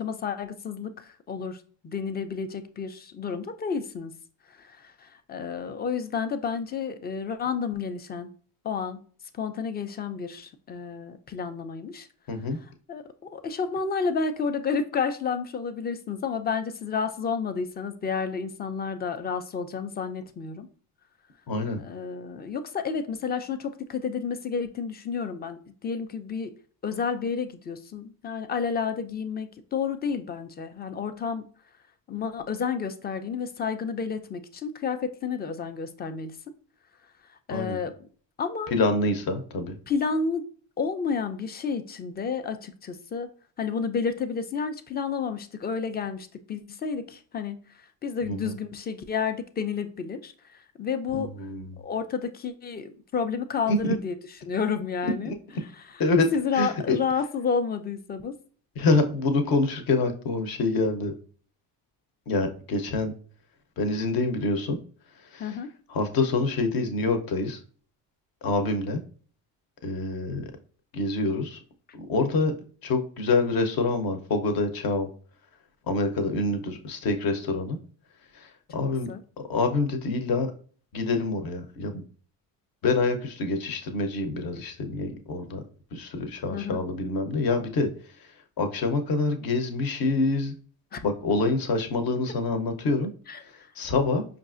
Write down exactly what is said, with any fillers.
Ama saygısızlık olur denilebilecek bir durumda değilsiniz. Ee, o yüzden de bence e, random gelişen, o an spontane gelişen bir e, planlamaymış. Hı hı. Ee, O eşofmanlarla belki orada garip karşılanmış olabilirsiniz ama bence siz rahatsız olmadıysanız diğerli insanlar da rahatsız olacağını zannetmiyorum. Aynen. Ee, yoksa evet, mesela şuna çok dikkat edilmesi gerektiğini düşünüyorum ben. Diyelim ki bir özel bir yere gidiyorsun. Yani alelade giyinmek doğru değil bence. Yani ortama özen gösterdiğini ve saygını belli etmek için kıyafetlerine de özen göstermelisin. Ee, Aynen. Ama Planlıysa tabii. planlı olmayan bir şey için de açıkçası hani bunu belirtebilirsin. Yani hiç planlamamıştık, öyle gelmiştik. Bilseydik hani biz Hı de hı. düzgün bir şey giyerdik denilebilir. Ve bu Hmm. ortadaki problemi kaldırır diye düşünüyorum yani. Evet. Siz ra- rahatsız olmadıysanız. Ya bunu konuşurken aklıma bir şey geldi. Ya geçen ben izindeyim biliyorsun. Hı hı. Hafta sonu şeydeyiz, New York'tayız abimle. Ee, geziyoruz. Orada çok güzel bir restoran var. Fogo de Chao. Amerika'da ünlüdür steak restoranı. Çok Abim güzel. abim dedi illa gidelim oraya. Ya ben ayaküstü geçiştirmeciyim biraz işte. Niye orada bir sürü Hı hı. şaşalı bilmem ne. Ya bir de akşama kadar gezmişiz. Bak olayın saçmalığını sana anlatıyorum. Sabah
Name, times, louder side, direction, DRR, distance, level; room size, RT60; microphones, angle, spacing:
voice 1, 0.0-4.1 4.5-8.3 8.6-9.0 9.3-12.1 12.9-20.7 21.8-26.5 26.8-31.5 32.1-36.5 37.3-37.9 38.4-38.7 39.9-40.5 40.8-43.3 43.6-51.3 51.8-54.1 54.4-55.3 56.3-58.4 65.4-65.7 79.1-79.2 86.5-86.8 90.9-91.0 93.3-93.7, left 5 dB, 25° left, 9 dB, 0.4 m, -31 dB
voice 2, 12.3-12.6 21.5-21.8 37.5-37.8 38.7-39.8 48.3-48.5 51.1-51.8 53.7-53.9 55.2-55.3 56.0-56.3 56.5-57.0 58.8-61.1 62.3-63.1 63.8-64.8 65.2-65.6 65.9-67.6 68.4-69.0 69.8-70.5 70.9-71.6 71.9-72.5 72.8-75.1 75.9-77.8 78.3-79.1 79.5-80.5 80.9-82.0 82.8-85.6 85.9-87.9 88.2-88.3 88.6-90.6 91.0-93.1 93.4-94.2, left 3 dB, 50° left, 6 dB, 0.8 m, -26 dB
5.2 x 2.5 x 2.5 m, 0.43 s
supercardioid pair, 80°, 44 cm